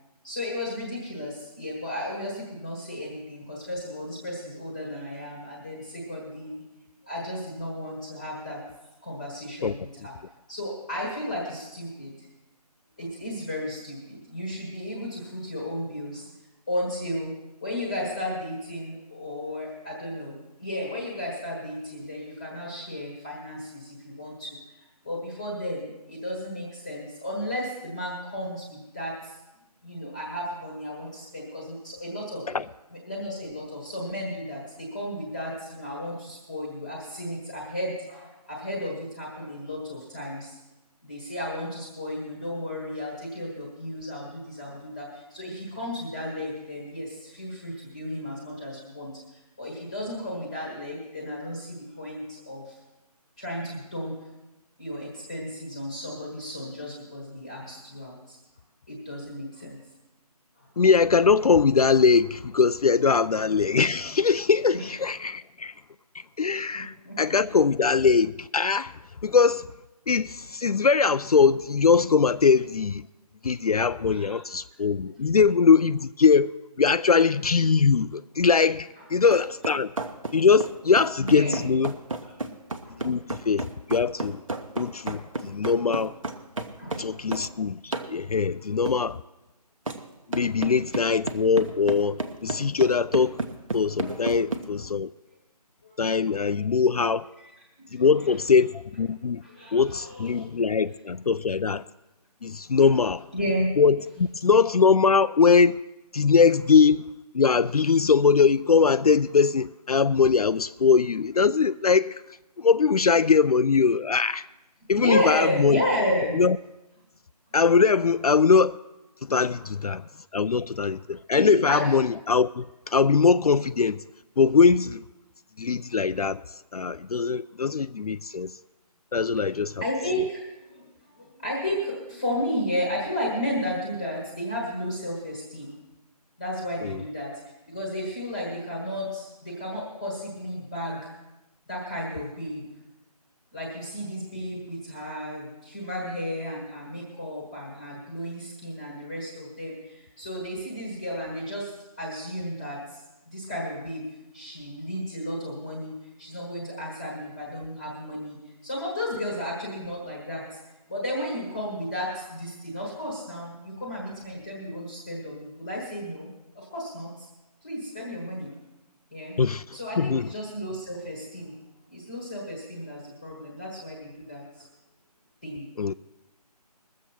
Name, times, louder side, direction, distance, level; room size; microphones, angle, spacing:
voice 1, 0.2-6.6 7.0-8.6 9.0-10.1 10.5-12.3 13.0-16.3 16.7-17.3 17.6-24.6 25.0-29.4 29.8-32.4 32.9-40.6 41.0-49.1 49.6-52.7 53.4-54.1 54.8-58.4 58.9-59.8 64.7-64.9 66.7-67.2 74.1-74.4 79.0-79.1 81.2-81.6 82.2-82.3 82.8-83.0 86.8-87.3 90.5-91.0 95.8-96.0 97.4-97.5 97.9-98.4 99.4-100.8 103.3-103.7 114.9-116.4 119.5-119.6 121.4-121.9 129.8-135.7 136.4-137.3 137.7-141.1 141.7-142.6 143.5-151.7 152.0-154.0 154.3-155.9 156.2-158.4 158.6-160.6 160.9-166.3 166.5-167.3 167.6-168.5 169.1-169.4 169.7-171.5 171.9-174.7 175.4-175.6, left 1 dB, 10° left, 1.3 m, -33 dB
voice 2, 60.8-65.7 66.1-69.7 70.1-73.1 73.4-76.5 76.8-79.9 80.3-81.9 83.0-84.4 84.8-86.1 87.0-89.2 90.3-93.4 93.7-95.1 96.0-97.2 97.9-99.4 99.7-101.8 102.4-103.2 103.8-105.8 106.1-107.0 107.3-112.2 112.6-114.4 114.9-115.8 116.3-116.6 117.5-118.8 119.2-120.0 120.3-124.0 124.4-125.0 125.6-126.4 126.7-128.5 129.1-129.8 136.8-137.0 169.4-170.3 175.8-175.9, left 5 dB, 65° left, 0.4 m, -21 dB
sound 1, 79.3-87.5 87.9-88.1 88.8-89.0 89.9-90.0 90.3-94.6, right 2 dB, 55° right, 1.2 m, -32 dB
21.5 x 7.3 x 4.4 m
figure-of-eight pair, 175°, 21 cm